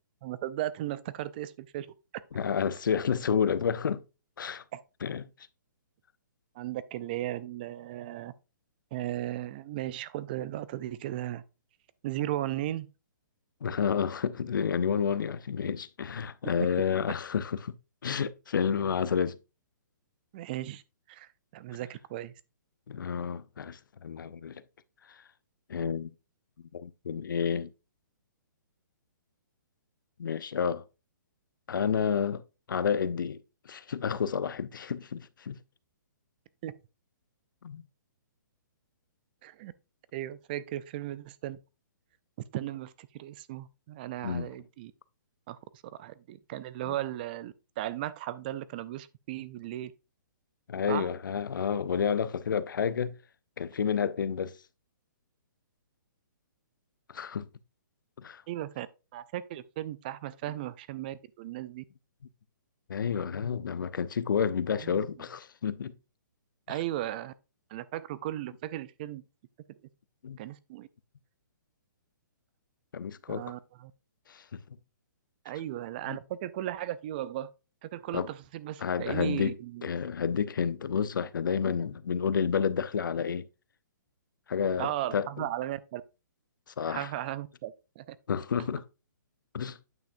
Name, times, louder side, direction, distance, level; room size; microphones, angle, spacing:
voice 1, 0.2-1.9 4.7-4.8 6.6-8.3 8.9-11.4 12.0-12.9 20.3-20.8 21.1-22.3 36.6-36.7 39.4-39.7 40.1-41.6 42.5-44.9 45.5-45.6 46.0-49.9 50.9-51.1 58.5-58.9 59.1-61.8 64.8-65.0 66.7-67.3 67.7-69.2 70.4-70.9 73.3-73.9 75.4-77.5 77.8-79.9 84.8-86.0 86.9-88.2, right 13 dB, 30° right, 0.4 m, -36 dB
voice 2, 2.3-4.0 4.4-4.6 5.0-5.3 13.6-17.7 18.0-19.4 22.9-24.6 25.1-25.2 25.7-26.1 26.7-27.7 30.2-30.8 31.7-32.4 32.7-35.6 37.6-37.8 44.2-44.5 46.9-47.0 50.7-53.2 53.6-54.6 57.1-57.5 58.2-58.4 62.9-65.9 70.2-70.4 72.9-73.4 74.3-74.6 76.1-76.2 78.1-78.3 78.8-79.6 79.8-83.5 84.5-85.5 86.8-87.1 88.3-88.8 89.5-89.8, left 7 dB, 80° left, 0.6 m, -30 dB
9.1 x 5.7 x 2.6 m
hypercardioid pair, 160°, 11 cm